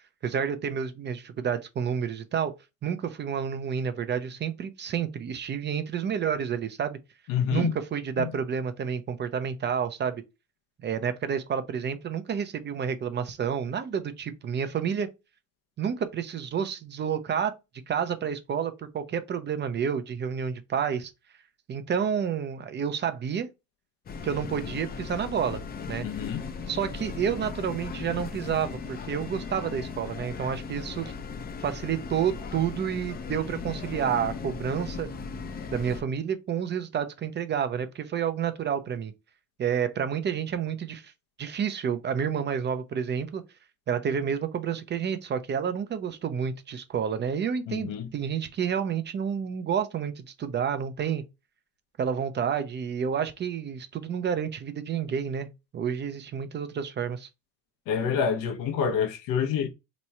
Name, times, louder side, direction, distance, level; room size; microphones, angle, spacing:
voice 1, 0.2-2.5 2.8-7.0 7.5-10.2 10.8-15.1 15.8-17.5 17.9-21.1 21.7-23.5 24.2-25.6 25.9-26.1 26.7-31.1 31.6-35.1 35.7-39.1 39.6-41.1 41.4-43.4 43.9-51.2 52.0-57.3, right 7 dB, 30° right, 0.5 m, -29 dB
voice 2, 7.3-7.8 8.2-8.3 26.0-26.4 47.7-48.1 57.9-59.7, left 7 dB, 70° left, 0.9 m, -27 dB
sound 1, 24.1-36.0, left 5 dB, 30° left, 0.5 m, -37 dB
3.0 x 2.3 x 4.1 m
supercardioid pair, 100°, 34 cm